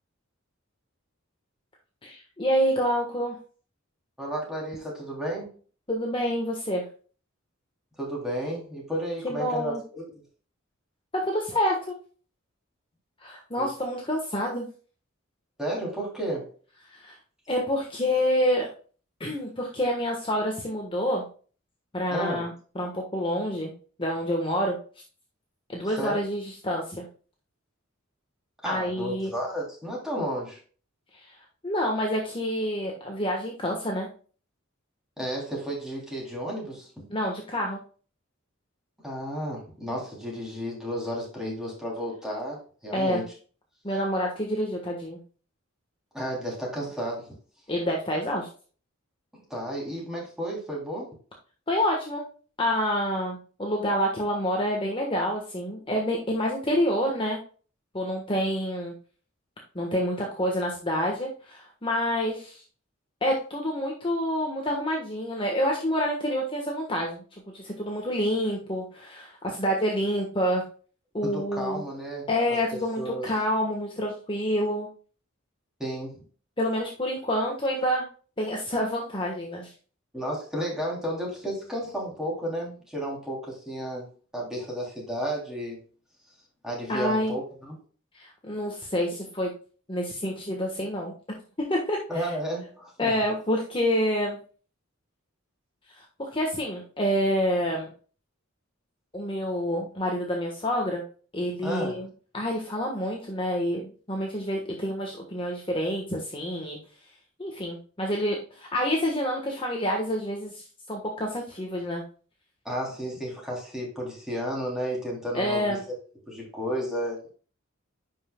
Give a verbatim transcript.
E aí, Glauco, Olá, Clarissa, tudo bem? tudo bem, e você? Tudo bem. E por aí, Que como é que andam as bom. coisas? Tá tudo certo. Nossa, tô muito cansada. Sério? Por quê? É porque porque a minha sogra se mudou Ah, pra, pra um pouco longe da onde eu moro. É duas horas certo. de distância. Ah, duas Aí, horas? Não é tão longe. não, mas é que a viagem cansa, né? É, você foi de quê? De ônibus? Não, de carro. Ah, nossa, dirigir duas horas pra ir, duas pra voltar, É, realmente. meu namorado que dirigiu, tadinho. Ah, deve estar cansado. Ele deve estar exausto. Tá, e como é que foi? Foi bom? Foi ótimo. Ah, o lugar lá que ela mora é bem legal, assim. É, bem, é mais interior, né? Tipo, não tem. Não tem muita coisa na cidade, mas é tudo muito muito arrumadinho, né? Eu acho que morar no interior tem essa vantagem, tipo, de ser tudo muito limpo, a cidade é limpa, Tudo o calmo, né? As é tudo muito pessoas. calmo, muito tranquilo. Sim. Pelo menos por enquanto ainda tem essa vantagem, né? Nossa, que legal. Então deu pra você descansar um pouco, né? Tirar um pouco, assim, a cabeça da cidade, aliviar um Ai, pouco, né? não sei se foi nesse sentido assim, não. Ah, é? É, porque porque assim, é, o meu o marido da minha sogra, Ah, ele. Ah, ele fala muito, né? E normalmente às vezes ele tem umas opiniões diferentes, assim. e- Enfim. Mas ele. Aí essas dinâmicas familiares às vezes são um pouco cansativas, né? ah, sim, sem ficar se policiando, né? E tentando não ouvir É, certo tipo de coisa.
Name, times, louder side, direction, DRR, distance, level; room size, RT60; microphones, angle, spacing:
voice 1, 2.0-3.4 5.9-6.8 9.2-9.8 11.2-11.9 13.2-14.7 16.9-17.2 17.5-18.7 19.2-21.2 21.9-23.7 24.0-24.8 25.7-27.1 28.6-29.3 31.1-31.3 31.6-34.1 37.1-37.8 42.9-43.2 43.8-45.2 47.7-48.5 51.7-52.2 52.6-57.4 57.9-58.9 59.7-62.6 63.2-67.2 67.5-70.6 71.1-71.8 72.3-74.9 76.6-78.1 78.4-79.7 86.9-87.4 88.1-89.5 89.9-91.4 91.7-92.2 93.0-94.4 95.9-97.9 99.1-101.0 101.3-102.1 102.3-106.8 107.4-112.0 115.3-115.8, equal, 25° left, 0 dB, 1.3 m, -28 dB
voice 2, 4.2-5.5 8.0-10.0 13.6-13.7 15.6-16.5 22.1-22.4 25.8-26.2 28.6-30.6 35.2-37.0 39.0-43.2 46.1-47.3 49.5-51.1 71.2-72.6 73.0-73.3 75.8-76.2 80.1-84.1 84.3-85.8 86.6-87.7 92.1-93.2 101.6-102.0 112.6-115.8 116.3-117.3, equal, 5° right, -3 dB, 3.1 m, -32 dB
10.5 x 5.7 x 2.3 m, 0.39 s
head